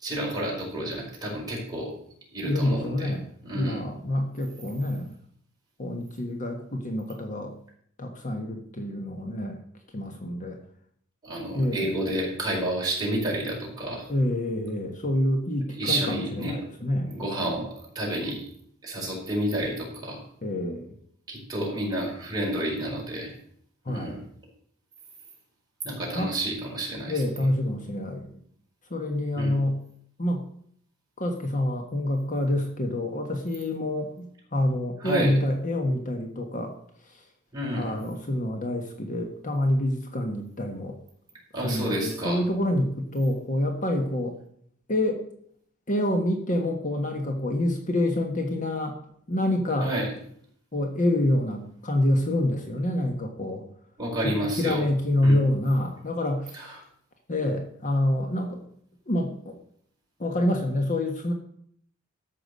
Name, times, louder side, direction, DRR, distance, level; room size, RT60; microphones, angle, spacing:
voice 1, 0.0-1.9 2.3-3.1 3.4-3.8 11.2-14.0 15.7-16.5 17.1-17.7 17.9-18.4 18.8-20.2 21.3-23.3 23.9-24.1 25.8-27.2 29.3-29.5 35.0-35.3 37.5-38.0 41.5-42.4 49.8-50.1 54.0-54.8 55.2-55.4 56.5-56.8, right 1 dB, 20° right, -4 dB, 4.8 m, -30 dB
voice 2, 2.4-5.1 5.8-7.5 8.0-9.6 9.9-10.6 11.5-11.9 14.1-17.6 20.4-21.0 23.8-24.3 26.1-26.3 27.1-28.3 28.9-29.8 30.2-30.4 31.2-36.7 37.0-37.2 37.7-41.0 41.6-44.4 44.9-45.2 45.9-49.0 49.3-49.9 50.7-53.6 54.2-56.7 57.3-58.6 59.1-59.6 60.2-61.3, left 1 dB, 40° left, 4 dB, 1.3 m, -27 dB
13.5 x 5.9 x 6.5 m, 0.66 s
head